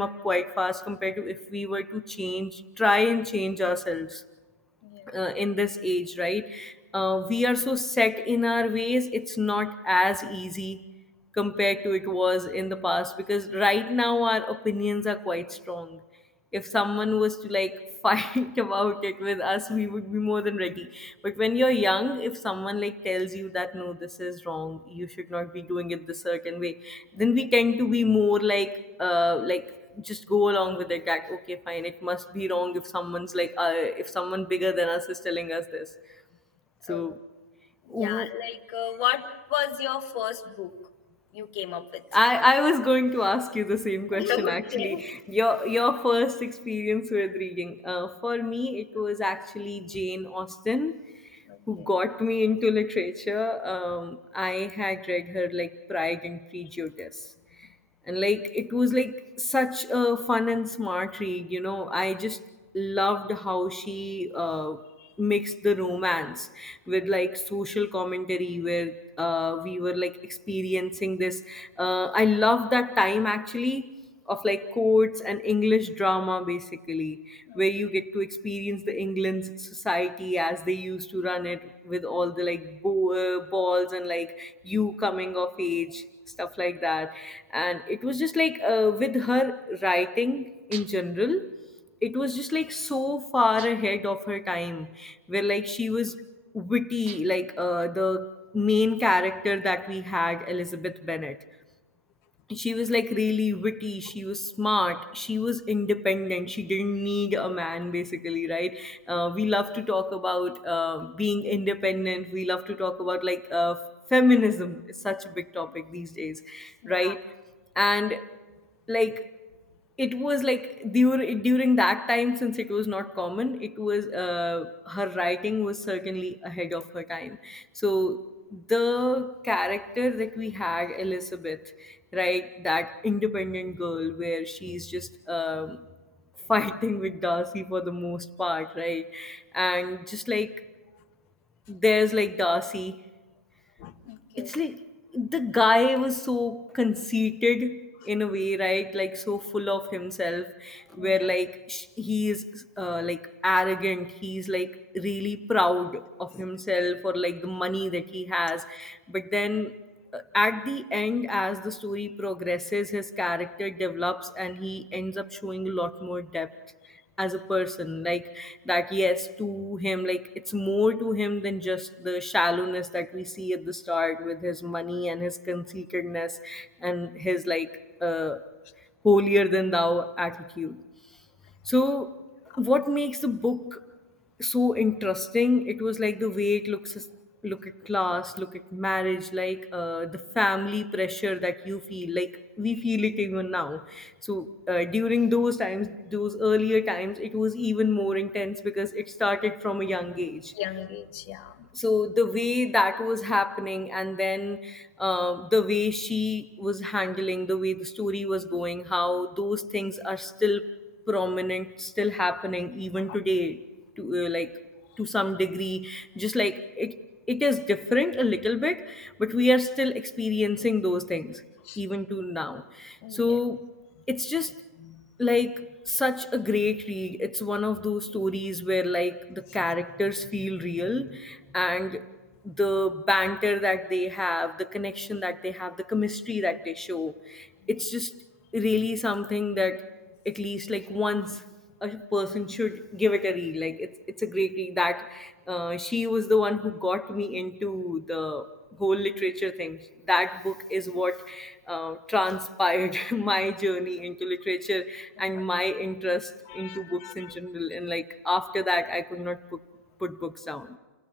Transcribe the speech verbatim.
up quite fast compared to if we were to change, try and change ourselves uh, Yes. in this age, right? Uh, we are so set in our ways, it's not as easy compared to it was in the past, because right now our opinions are quite strong. If someone was to like fight about it with us, we would be more than ready. But when you're young, if someone like tells you that no, this is wrong, you should not be doing it this certain way, then we tend to be more like uh like just go along with it, that okay fine, it must be wrong if someone's like uh, if someone bigger than us is telling us this. Oh, So yeah. w- Like, uh, what was your first book you came up with? I, I was going to ask you the same question Okay. actually. Your your first experience with reading. Uh, for me, it was actually Jane Austen who Okay. got me into literature. Um, I had read her like Pride and Prejudice, and like it was like such a fun and smart read. You know, I just loved how she uh, mixed the romance with like social commentary, where uh, we were like experiencing this. uh, I love that time actually of like courts and English drama, basically, where you get to experience the England's society as they used to run it, with all the like bo- uh, balls and like you coming of age, stuff like that. And it was just like uh, with her writing in general, it was just like so far ahead of her time, where like she was witty, like uh, the main character that we had, Elizabeth Bennet, she was like really witty, she was smart, she was independent, she didn't need a man, basically, right? Uh, we love to talk about uh, being independent, we love to talk about like uh, feminism is such a big topic these days, Yeah. right? And like it was like during during that time, since it was not common, it was uh, her writing was certainly ahead of her time. So the character that we had, Elizabeth, right, that independent girl where she's just um, fighting with Darcy for the most part, right? And just like there's like Darcy, it's Okay. like the guy was so conceited in a way, right? Like so full of himself, where like sh- he's uh, like arrogant, he's like really proud of himself or like the money that he has. But then uh, at the end, as the story progresses, his character develops and he ends up showing a lot more depth as a person, like that. Yes, to him, like it's more to him than just the shallowness that we see at the start with his money and his conceitedness and his like uh, holier than thou attitude. So what makes the book so interesting, it was like the way it looks, look at class, look at marriage, like uh, the family pressure that you feel, like we feel it even now. So uh, during those times, those earlier times, it was even more intense because it started from a young age. Young age, yeah. So the way that was happening, and then uh, the way she was handling, the way the story was going, how those things are still prominent, still happening even today, to uh, like to some degree, just like it it is different a little bit, but we are still experiencing those things even to now. Yes. So it's just like such a great read. It's one of those stories where like the characters feel real, and the banter that they have, the connection that they have, the chemistry that they show, it's just really something that at least like once a person should give it a read. Like it's it's a great read. That uh, she was the one who got me into the whole literature thing. That book is what uh, transpired my journey into literature and my interest into books in general. And like after that, I could not put, put books down.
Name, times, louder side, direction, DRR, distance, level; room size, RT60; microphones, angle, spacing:
voice 1, 0.0-4.2 5.1-10.9 11.3-16.0 16.5-29.7 30.0-35.9 36.9-37.2 37.9-38.3 42.1-51.0 51.7-57.3 57.6-57.7 58.1-62.4 62.7-64.8 65.2-73.9 74.3-86.0 86.4-91.5 92.0-96.2 96.5-98.3 98.5-101.4 102.5-117.2 117.8-118.3 118.9-119.3 120.0-128.2 128.5-135.8 136.5-140.5 141.7-142.9 144.4-144.8 145.1-147.8 148.0-159.7 160.1-166.5 167.2-177.7 178.0-178.4 179.0-180.8 181.6-182.1 182.6-183.8 184.4-187.0 187.4-200.5 201.7-210.6 211.1-213.6 214.0-214.6 215.0-217.0 217.3-221.4 221.8-223.7 224.1-224.5 225.2-232.0 232.4-238.1 238.5-239.9 240.3-241.4 241.8-248.5 248.8-249.8 250.1-259.6 260.0-260.8, left 2 dB, 5° left, 8 dB, 0.6 m, -27 dB
voice 2, 4.8-5.2 36.9-37.0 38.0-40.7 41.3-42.0 44.1-45.0 51.5-51.9 77.5-77.6 116.8-117.1 143.8-144.5 151.0-151.2 200.5-201.5 213.1-213.2 221.7-221.8 223.0-223.4 224.9-225.0 255.3-255.4 256.5-257.4, left 12 dB, 30° left, 4 dB, 1.4 m, -33 dB
sound 1, 90.7-91.2 93.6-94.0 97.1-97.5, right 10 dB, 45° right, 1.0 m, -43 dB
29.5 x 17.0 x 7.4 m, 1.3 s
hypercardioid pair, 155°, 9 cm